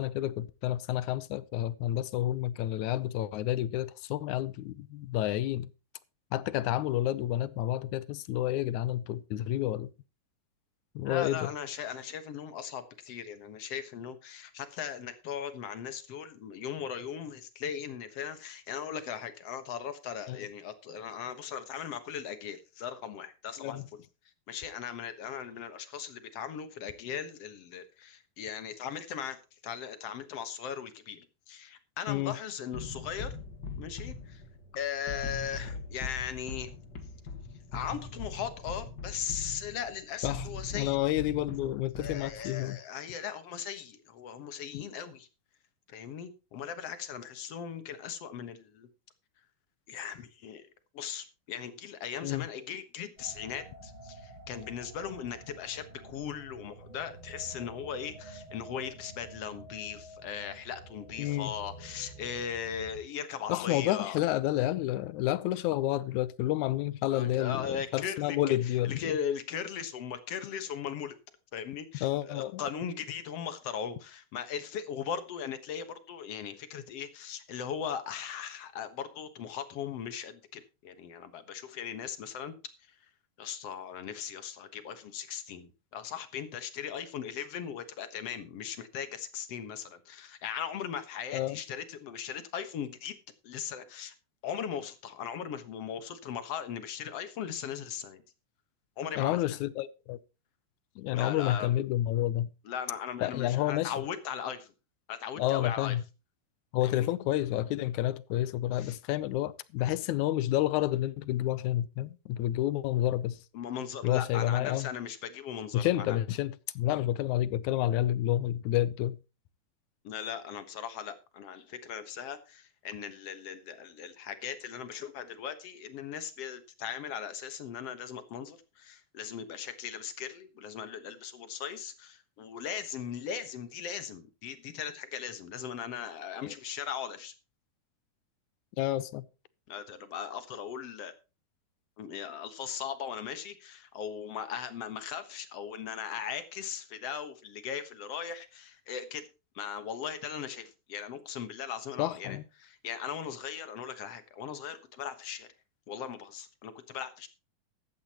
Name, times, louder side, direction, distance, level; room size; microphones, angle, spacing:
voice 1, 0.0-5.7 6.3-9.9 11.0-11.5 20.3-20.5 23.6-23.8 32.1-32.4 40.2-40.5 40.7-42.8 52.2-52.5 61.2-61.5 63.5-69.1 72.0-72.6 91.3-91.6 99.2-100.2 101.0-102.5 103.2-103.9 105.4-106.0 106.7-113.4 114.0-114.9 115.7-119.2 136.4-136.5 138.8-139.3 152.0-152.4, left 14 dB, 75° left, 2.0 m, -30 dB
voice 2, 11.0-23.8 24.5-33.3 33.8-34.4 34.8-36.8 37.7-41.0 42.0-45.3 45.9-48.9 49.9-50.6 50.9-64.2 67.0-71.1 71.5-82.5 82.8-83.0 83.4-93.2 93.4-94.1 94.4-98.2 99.0-99.4 101.1-101.7 102.7-104.7 105.1-106.0 106.8-107.1 108.8-109.0 109.8-110.0 113.5-116.2 120.0-137.3 139.7-141.1 142.0-149.3 149.6-155.5 155.9-157.3, left 8 dB, 55° left, 2.1 m, -38 dB
sound 1, 32.7-42.7, left 4 dB, 40° left, 1.8 m, -41 dB
sound 2, 53.2-63.0, right 2 dB, 40° right, 6.1 m, -49 dB
14.5 x 12.5 x 3.0 m
omnidirectional pair, 3.7 m